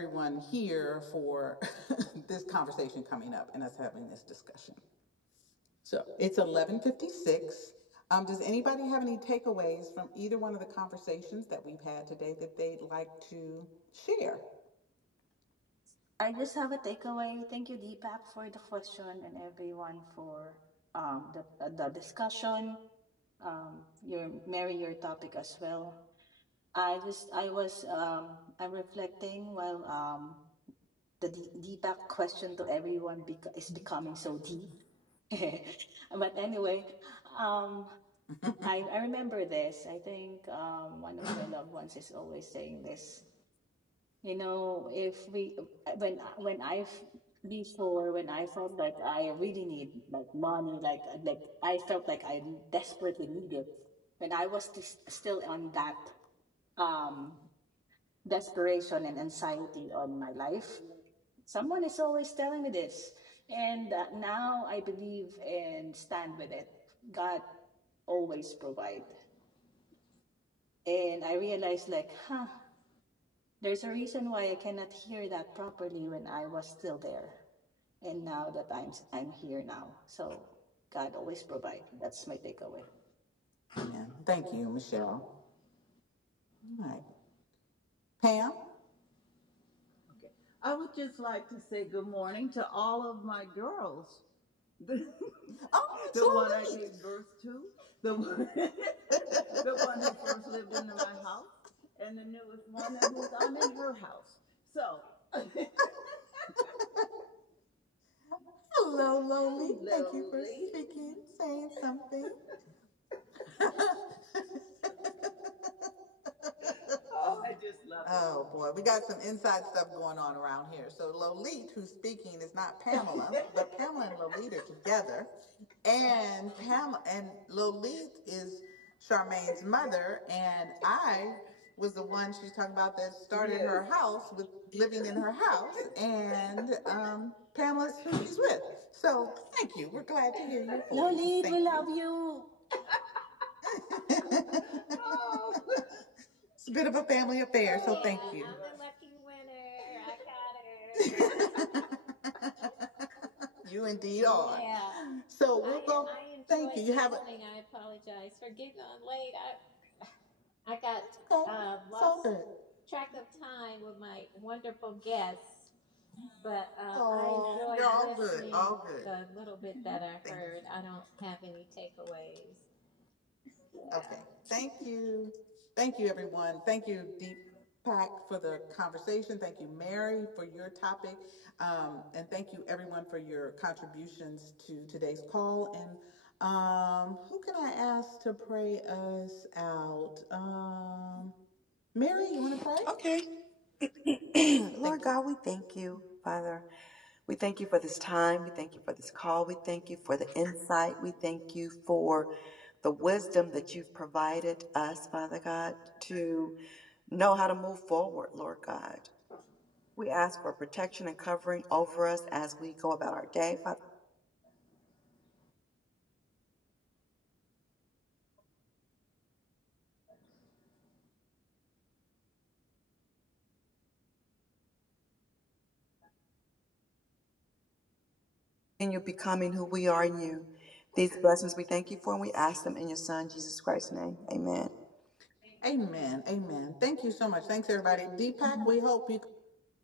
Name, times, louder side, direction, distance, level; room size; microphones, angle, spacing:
voice 1, 0.0-4.7 5.9-7.7 8.1-13.7 13.9-14.4 38.4-38.7 55.1-55.2 83.8-85.2 86.6-87.0 88.2-88.6 95.7-96.7 99.1-100.3 100.7-101.1 102.8-102.9 103.4-103.7 105.8-105.9 107.0-107.1 108.3-108.4 108.7-110.5 110.7-112.3 113.6-114.0 114.3-114.5 114.8-115.9 116.4-117.0 118.0-123.3 123.8-124.6 124.9-125.2 125.8-128.6 129.0-131.4 131.8-138.6 139.0-141.0 141.4-141.5 143.6-145.0 145.5-145.6 146.6-148.5 150.9-151.8 152.2-153.1 153.4-154.6 154.9-156.1 156.5-157.2 161.3-161.5 162.0-162.4 166.9-169.1 170.2-170.4 173.9-174.2 174.5-175.3 175.8-177.4 177.8-186.0 186.4-191.3 191.9-192.9 194.8-194.9 195.9-196.0 235.6-239.2, left 3 dB, 70° left, 2.4 m, -33 dB
voice 2, 16.2-20.6 20.9-22.8 23.4-26.0 26.7-30.4 31.2-34.7 35.3-38.0 38.6-43.2 44.2-47.1 47.4-53.6 54.2-56.2 56.8-57.4 58.2-61.0 61.5-66.6 67.0-67.4 68.1-69.2 70.8-72.6 73.6-77.4 78.0-80.5 80.9-82.9 140.9-142.4, right 1 dB, 20° right, 3.0 m, -37 dB
voice 3, 41.2-41.6 82.8-82.9 83.7-84.0 90.1-90.3 90.6-94.2 94.8-99.1 99.6-101.5 102.0-104.4 104.7-106.7 109.4-111.2 111.7-112.6 113.1-113.8 116.6-118.2 122.9-124.8 126.5-126.8 128.6-128.9 129.5-129.9 130.4-130.9 131.2-131.7 132.1-132.6 133.3-133.9 135.0-135.3 135.5-135.9 136.3-137.0 138.0-138.6 140.3-141.0 142.7-144.1 144.6-146.0 147.6-151.9 152.3-152.5 154.2-155.1 155.6-160.2 160.6-161.1 161.4-162.1 162.9-165.4 166.2-168.7 169.0-172.5 173.6-174.3 174.8-174.9 177.2-177.6 191.1-191.2 205.9-206.0 209.3-209.5 235.4-235.6, left 2 dB, 25° left, 1.0 m, -40 dB
voice 4, 192.6-193.3 193.8-205.7 206.0-209.0 210.0-213.8 228.8-234.7 238.5-238.7, left 1 dB, 5° left, 2.4 m, -33 dB
28.0 x 27.0 x 7.7 m
head